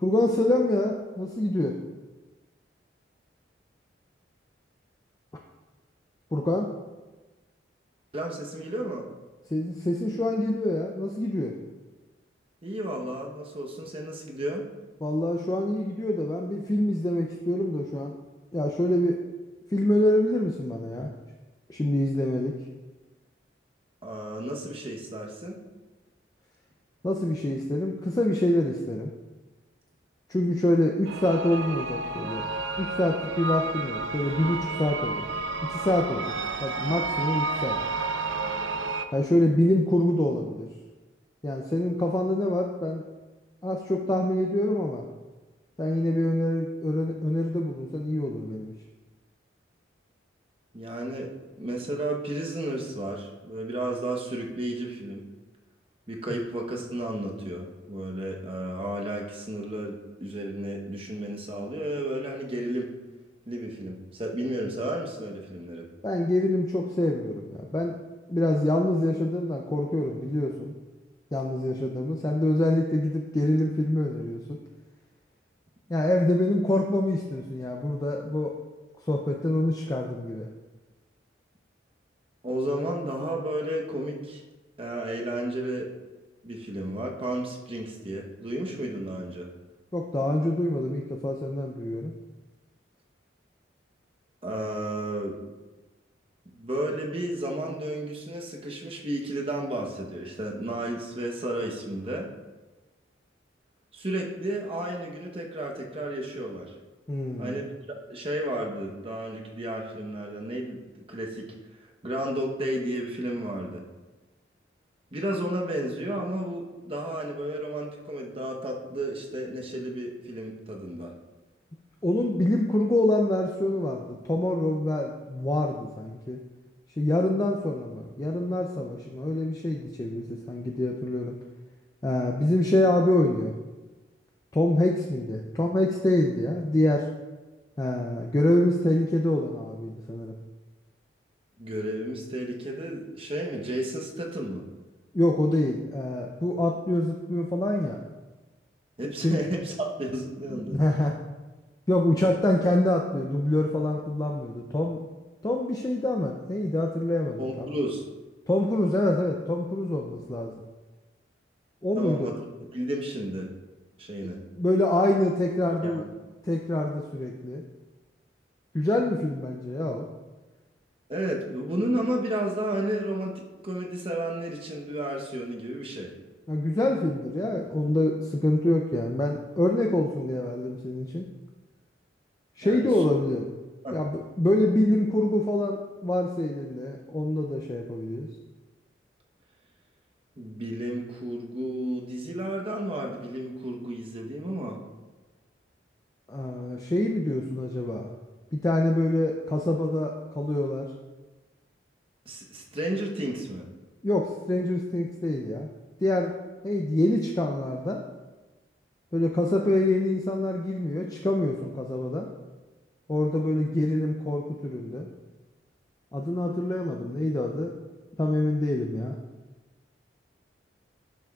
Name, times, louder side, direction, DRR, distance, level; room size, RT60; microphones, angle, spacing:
voice 1, 0.0-1.8 6.3-6.7 9.5-11.5 15.0-18.1 18.5-19.2 19.7-21.1 21.7-22.5 27.0-29.1 30.3-32.4 32.8-35.2 35.6-36.3 36.6-37.8 39.1-40.7 41.4-43.0 43.6-45.0 45.8-48.7 56.3-56.4 66.0-67.9 68.3-70.7 71.3-74.6 75.9-78.5 79.1-80.5 89.9-92.1 107.1-107.6 122.0-126.4 127.0-131.3 132.0-133.5 134.5-137.1 137.8-140.3 145.1-148.0 149.2-149.4 150.5-151.1 151.9-155.0 155.4-157.7 158.5-160.6 161.8-162.3 164.6-166.0 166.4-167.6 168.7-170.1 176.5-181.3 182.6-183.4 183.9-188.3 196.3-198.1 198.5-200.9 204.0-205.7 206.0-206.3 206.6-208.0 209.1-212.3 213.1-215.1 216.1-217.7 218.2-219.2, left 1 dB, 20° left, 1 dB, 0.4 m, -26 dB
voice 2, 8.1-9.0 12.6-14.7 24.0-25.6 50.7-51.3 51.6-55.2 56.1-62.9 63.5-65.9 82.4-84.4 84.8-85.9 86.4-89.5 94.4-95.4 96.5-102.3 103.9-106.7 107.4-110.8 111.1-111.5 112.0-113.8 115.1-121.1 141.6-144.6 149.0-150.8 157.4-158.1 161.9-162.3 162.7-163.5 164.0-164.4 165.7-166.1 171.1-176.1 182.6-183.2 183.8-184.0 190.4-194.8 202.3-203.7, right 1 dB, 30° right, 0 dB, 0.9 m, -32 dB
sound 1, 31.0-39.0, right 3 dB, 75° right, 0.5 m, -31 dB
11.5 x 6.0 x 2.3 m, 1.2 s
head